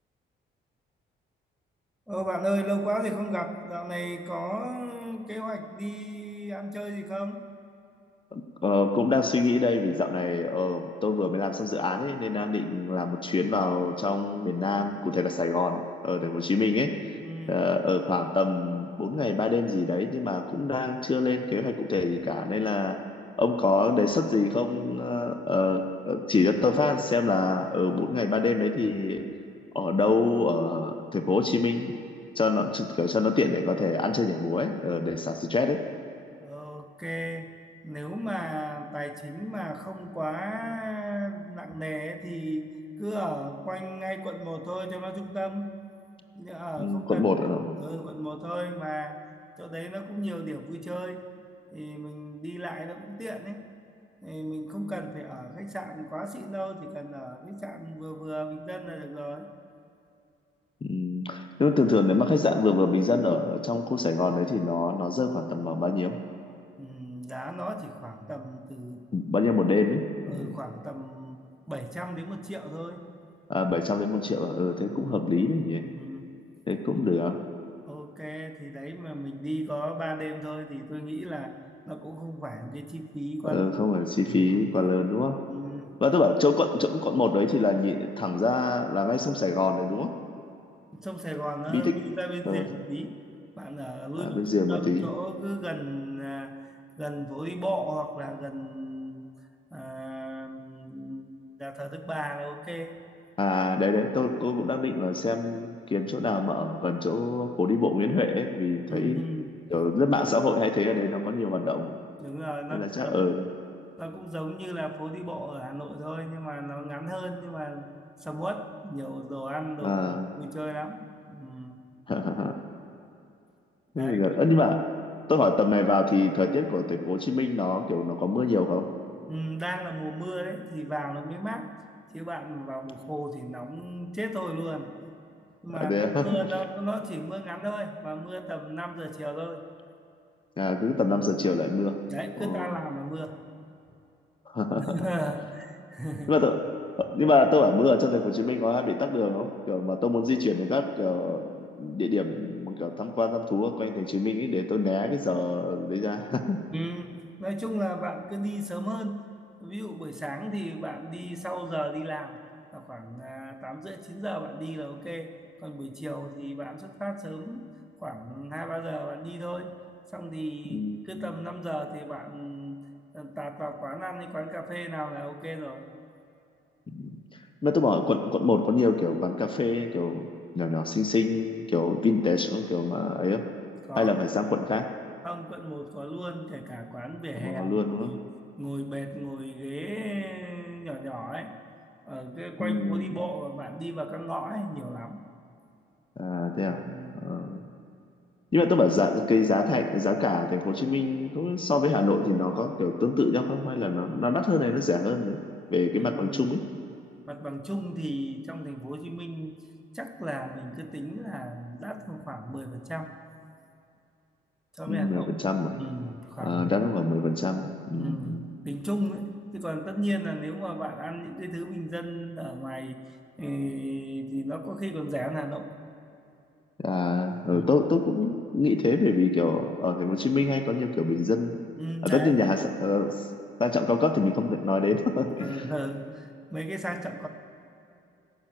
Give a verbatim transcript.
Ờ, bạn ơi, lâu quá rồi không gặp. Dạo này có kế hoạch đi ăn chơi gì không? Ờ, cũng đang suy nghĩ đây vì dạo này ờ, tôi vừa mới làm xong dự án ấy, nên đang định làm một chuyến vào trong miền Nam, cụ thể là Sài Gòn, ở thành phố Hồ Chí Minh ấy, Ừ. Ờ, ở khoảng tầm bốn ngày ba đêm gì đấy, nhưng mà cũng đang chưa lên kế hoạch cụ thể gì cả, nên là ông có đề xuất gì không? Ờ, ờ, ờ, chỉ cho tôi phát xem là ở bốn ngày ba đêm đấy thì ở đâu ở thành phố Hồ Chí Minh cho nó kiểu cho nó tiện để có thể ăn chơi nhảy múa ấy, ờ, để xả stress ấy. Ok. Nếu mà tài chính mà không quá nặng nề ấy thì cứ ở quanh ngay quận một thôi cho nó trung tâm. Nhỡ Ừ, Ở không quận một. cần ừ, quận một thôi mà chỗ đấy nó cũng nhiều điểm vui chơi thì mình đi lại nó cũng tiện ấy. Thì mình không cần phải ở khách sạn quá xịn đâu, chỉ cần ở khách sạn vừa vừa bình dân là được rồi. Ừ. Nhưng mà thường thường nếu mà khách sạn vừa vừa bình dân ở trong khu Sài Gòn đấy thì nó nó rơi khoảng tầm vào bao nhiêu? Ừm, giá nó chỉ khoảng tầm từ Bao nhiêu một đêm ấy? ừ, khoảng tầm bảy trăm đến một triệu thôi. À, bảy trăm đến một triệu à? Ừ, thế cũng hợp lý đấy nhỉ. Ừm, Thế cũng được. ok, thì đấy mà mình đi có ba đêm thôi thì tôi nghĩ là nó cũng không phải một cái chi phí quá lớn. Ừ, không phải chi phí quá lớn đúng không? Ừm, Và tôi bảo chỗ quận chỗ quận một đấy thì là nhìn thẳng ra là ngay sông Sài Gòn đấy đúng không? sông Sài Gòn nó Bí hơi thích. đi ra bên rìa một Ừ, tí. Bạn ở luôn à, ở bên trung rìa một tâm tí. chỗ cứ gần à, gần phố đi bộ hoặc là gần à, nhà thờ Đức Bà là ok. À đấy đấy, tôi cô cũng đang định là xem kiếm chỗ nào mà ở gần chỗ phố đi bộ Nguyễn Huệ ấy, vì thấy Ừm, kiểu lướt mạng xã hội hay thấy ở đấy nó có nhiều hoạt động, đúng rồi, nó nên là chắc ở. nó cũng giống như là phố đi bộ ở Hà Nội thôi nhưng mà nó ngắn hơn, nhưng mà sầm uất, nhiều đồ ăn đồ À. vui chơi lắm. Ừ. Thế Đấy thì gần. Ơ, nhưng mà tôi hỏi tầm này vào thì thời tiết của thành phố Hồ Chí Minh nó kiểu nó có mưa nhiều không? ừ, đang là mùa mưa đấy thì vào nó mới mát, chứ bạn vào mùa khô thì nóng chết thôi luôn. À, Mà thế nó à? mưa nó nó chỉ mưa ngắn thôi, và mưa tầm năm giờ chiều thôi. À, cứ tầm năm giờ chiều lại mưa. Đấy, cứ ta Ồ. làm là mưa. nhưng mà tôi nhưng mà tôi bảo mưa ở trong thành phố Hồ Chí Minh có hay bị tắc đường không? Kiểu mà tôi muốn di chuyển đến các kiểu địa điểm kiểu tham quan thăm thú ở quanh thành phố Hồ Chí Minh ý, để tôi né cái giờ đấy ra. Ừ, nói chung là bạn cứ đi sớm hơn. Ví dụ buổi sáng thì bạn đi sau giờ đi làm, là khoảng à, tám rưỡi chín giờ bạn đi là ok. Còn buổi chiều thì bạn xuất phát sớm, khoảng hai ba giờ bạn đi thôi. Xong thì Ừ. cứ tầm năm giờ thì bạn à, tạt vào quán ăn hay quán cà phê nào là ok rồi. Mà tôi bảo quận quận một có nhiều kiểu quán cà phê kiểu nhỏ nhỏ xinh xinh kiểu vintage không? Kiểu mà ấy không? Hay là Có. phải sang quận khác? Không, quận một có luôn, kể cả quán vỉa hè Ồ, luôn đúng ngồi không? ngồi bệt ngồi ghế nhỏ nhỏ ấy, ở cái Ừ. quanh phố đi bộ mà bạn đi vào các ngõ ấy nhiều lắm. À thế à? Ờ. Nhưng mà tôi bảo giá cái giá thành giá cả thành phố Hồ Chí Minh cũng so với Hà Nội thì nó có kiểu tương tự nhau không, hay là nó nó đắt hơn này nó rẻ hơn nữa về cái mặt bằng chung ấy? Ừm, mặt bằng chung thì trong thành phố Hồ Chí Minh chắc là mình cứ tính là đắt hơn khoảng mười phần trăm so Ừ, với Hà mười Nội. phần trăm mà. Ừm, khoảng À, đắt hơn khoảng mười phần trăm. Ừ. ừm, tính chung ấy. Chứ còn tất nhiên là nếu mà bạn ăn những cái thứ bình dân ở ngoài thì, thì nó có khi còn rẻ hơn Hà Nội. À, ừ, tôi tôi cũng nghĩ thế, bởi vì kiểu ở thành phố Hồ Chí Minh hay có nhiều kiểu bình dân. Ừm, À, tất nhiên đấy. nhà hàng sa- ờ, sang trọng cao cấp thì mình không được nói đến. Ừ, ừ. Mấy cái sang trọng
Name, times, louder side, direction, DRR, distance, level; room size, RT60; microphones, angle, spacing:
voice 1, 2.1-7.4 17.2-17.7 36.4-37.5 37.8-42.7 43.0-45.8 46.4-47.5 47.8-49.2 49.6-51.2 51.7-53.6 54.2-59.5 66.8-69.0 70.3-71.4 71.7-73.1 74.9-75.2 75.8-76.3 77.9-81.5 81.9-83.7 84.3-84.6 85.5-85.9 90.9-93.1 93.6-99.3 99.7-103.0 108.9-109.5 112.2-113.3 114.0-117.9 118.2-121.8 124.0-124.2 129.3-131.7 132.1-134.9 135.6-139.6 141.1-141.4 142.1-143.4 144.7-146.3 156.7-159.2 159.6-162.4 162.7-165.3 165.6-167.7 168.0-169.7 170.1-172.8 173.1-175.9 183.8-184.2 185.2-188.2 188.6-191.5 192.1-195.2 196.7-197.3 206.0-206.5 207.3-209.6 209.9-213.2 214.7-215.3 215.8-216.8 218.0-223.0 223.4-225.7 227.5-227.7 231.8-232.3 235.3-237.3, right 1 dB, 5° right, 6 dB, 1.1 m, -35 dB
voice 2, 8.3-17.0 17.5-23.0 23.4-29.2 29.7-31.9 32.4-35.8 46.8-47.8 60.8-66.2 69.1-70.5 73.5-75.9 76.7-77.4 83.4-85.4 86.0-90.1 91.7-92.0 92.5-92.7 94.2-95.1 103.4-109.2 109.7-111.9 112.7-113.4 119.8-120.3 122.1-122.6 123.9-124.8 125.3-128.9 135.8-136.4 140.6-142.0 142.4-142.7 144.5-144.8 146.3-146.6 147.0-156.6 170.7-171.3 176.9-177.1 177.6-180.3 180.5-183.4 184.0-184.9 187.4-188.1 192.6-193.1 196.2-196.8 197.2-197.6 198.5-205.4 205.7-206.6 214.9-215.7 216.4-218.5 226.8-231.6 232.0-233.3 233.6-235.6, left 3 dB, 25° left, 7 dB, 0.8 m, -26 dB
15.5 x 6.1 x 7.6 m, 2.6 s
cardioid pair, 90°, 20 cm